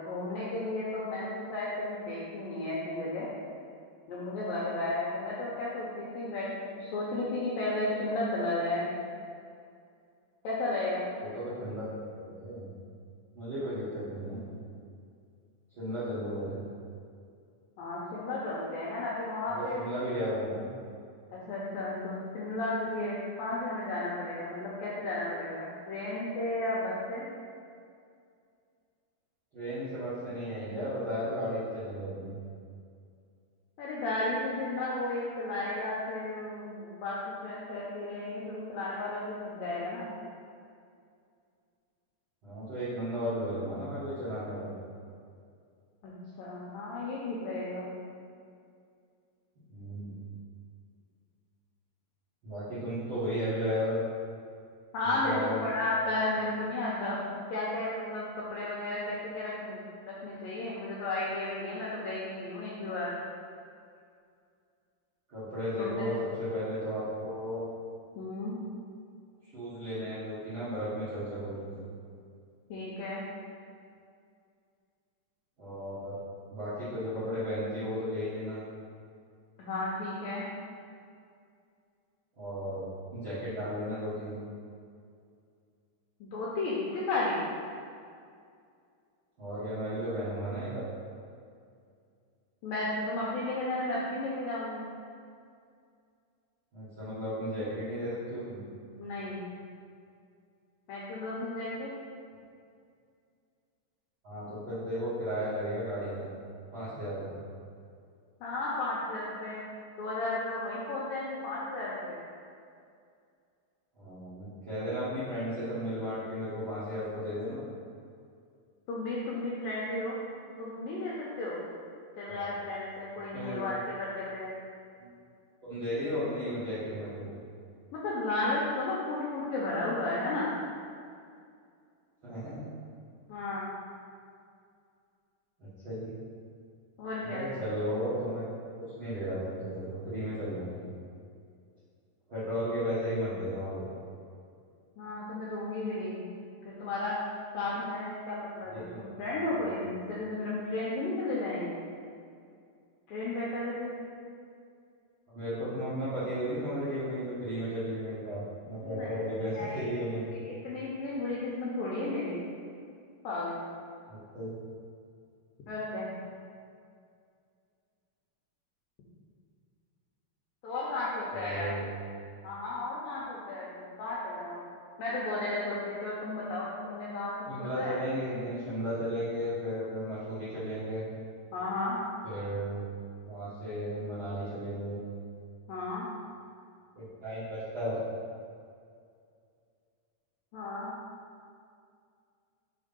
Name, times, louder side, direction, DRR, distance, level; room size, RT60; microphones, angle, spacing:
voice 1, 0.0-3.3 4.1-6.5 6.7-8.9 10.4-11.0 17.8-20.1 21.3-27.2 33.8-40.1 46.0-46.1 46.4-47.9 54.9-57.2 57.5-63.1 65.8-66.1 68.1-68.5 72.7-73.3 79.6-80.5 86.2-87.4 92.6-94.8 99.0-99.4 100.9-101.9 108.4-109.6 110.0-112.2 118.9-120.2 120.6-121.6 122.2-124.5 127.9-130.5 133.3-133.7 137.0-137.5 145.0-146.2 146.7-147.2 147.5-151.8 153.1-154.0 158.8-159.2 159.6-159.8 160.5-162.4 163.2-163.6 165.7-166.1 170.6-171.7 172.4-174.6 175.0-178.0 181.5-182.0 185.7-186.1 190.5-190.9, left 2 dB, 85° left, -6 dB, 2.0 m, -33 dB
voice 2, 11.2-12.7 13.3-14.5 15.7-16.6 19.5-20.7 29.5-32.3 42.4-44.7 49.7-50.2 52.4-54.0 55.0-55.7 65.3-67.7 69.5-71.9 75.6-76.1 76.5-78.6 82.4-84.4 89.4-90.9 96.7-98.6 104.2-106.3 106.7-107.4 114.0-117.6 122.3-122.5 123.3-123.8 125.0-125.1 125.6-127.3 132.2-132.6 135.6-136.1 137.2-138.4 138.8-140.9 142.3-144.0 148.7-149.2 155.3-160.4 164.1-164.6 171.3-171.8 177.5-181.1 182.2-182.8 183.2-185.0 186.9-188.0, equal, 70° right, -12 dB, 1.1 m, -34 dB
6.3 x 4.6 x 5.2 m, 2.3 s
omnidirectional pair, 5.3 m